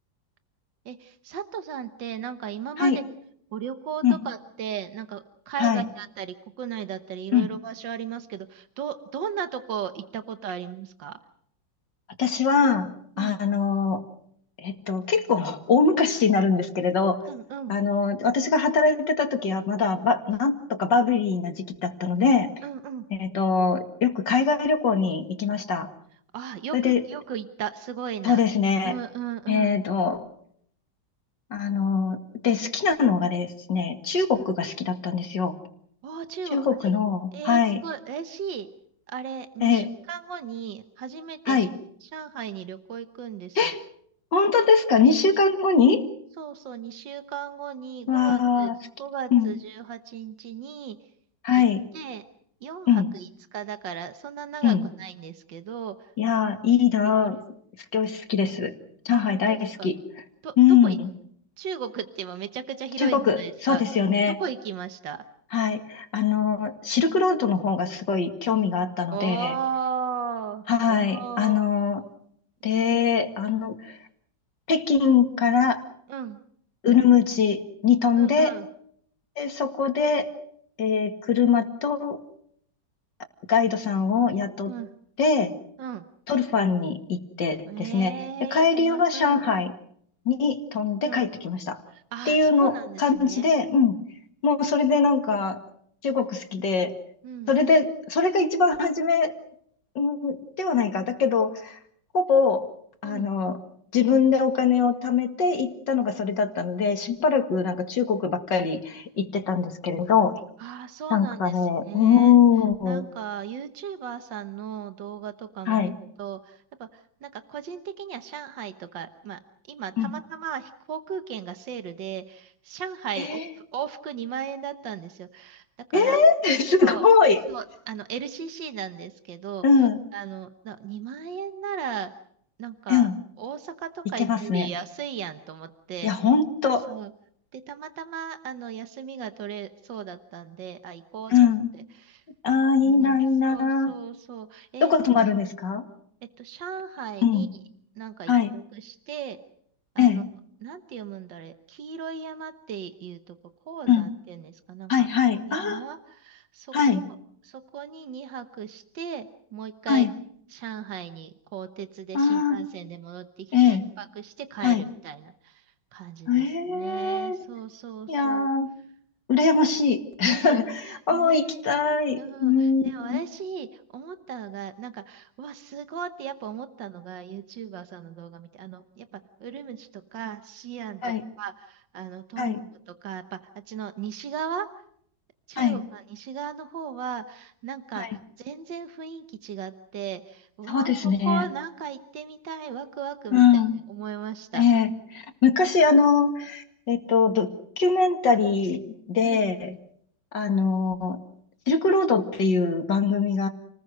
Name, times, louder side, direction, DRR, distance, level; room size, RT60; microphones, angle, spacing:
voice 1, 0.9-3.0 3.5-11.2 13.2-13.4 17.3-17.8 22.6-23.1 26.3-28.5 28.8-29.8 34.3-34.5 36.0-36.9 37.3-38.7 39.1-41.7 42.0-43.7 45.3-45.4 46.4-48.7 49.0-51.0 51.5-51.6 51.9-52.2 52.6-56.1 57.2-57.4 59.1-59.9 60.4-60.5 60.8-61.0 61.6-65.2 69.1-71.9 72.6-72.8 76.1-76.4 78.2-78.7 84.7-84.9 85.8-86.1 87.7-89.6 91.0-91.3 91.9-93.5 97.2-97.8 103.0-103.3 110.6-112.4 112.8-115.9 116.2-119.4 119.7-125.6 125.9-126.2 126.8-127.0 127.5-129.7 130.1-132.1 132.6-133.1 133.4-136.1 136.9-137.1 137.5-142.2 142.8-144.9 146.4-147.5 148.0-149.4 150.0-150.2 150.6-153.4 153.7-155.1 155.5-156.8 157.4-160.1 160.5-165.7 165.9-168.5 170.2-183.4 183.7-184.7 185.5-188.1 188.4-193.6 193.9-194.6 199.2-199.4, right 8 dB, 70° right, 9 dB, 1.9 m, -36 dB
voice 2, 12.2-12.9 13.2-14.0 14.6-17.3 17.7-22.5 23.1-25.9 26.7-27.0 28.2-29.0 29.5-30.3 31.5-32.2 32.4-35.6 36.5-37.8 39.6-39.9 41.5-41.7 43.6-43.8 44.3-46.1 48.1-48.7 49.3-49.5 51.4-51.8 52.9-53.1 54.6-54.8 56.2-57.4 57.9-58.7 59.1-60.0 60.6-61.1 63.0-64.4 65.5-69.5 70.7-72.0 72.6-74.0 74.7-75.8 76.8-78.5 79.4-80.3 80.8-82.2 83.5-84.7 85.2-85.5 86.3-88.1 88.4-89.7 90.3-91.8 92.3-93.9 94.4-95.6 96.0-97.0 97.5-99.3 100.0-101.8 102.1-102.7 103.0-103.6 103.9-110.4 111.1-113.0 115.7-115.9 120.0-120.1 123.2-123.4 125.9-127.4 129.6-130.0 132.9-133.1 134.2-134.7 136.0-136.9 141.3-141.7 142.4-143.9 144.8-145.8 147.2-147.5 148.3-148.5 150.0-150.2 153.9-154.1 154.9-155.8 156.7-157.0 159.9-160.1 162.1-162.6 163.5-163.8 164.6-164.9 166.3-167.4 168.1-168.7 169.3-173.2 181.0-181.2 182.4-182.6 185.6-185.8 188.0-188.1 190.7-191.4 193.3-193.7 194.5-197.5 197.8-198.8 199.1-199.8 200.3-201.2 201.7-203.5, left 6 dB, 65° left, 7 dB, 2.7 m, -22 dB
30.0 x 20.0 x 6.4 m, 0.66 s
omnidirectional pair, 2.1 m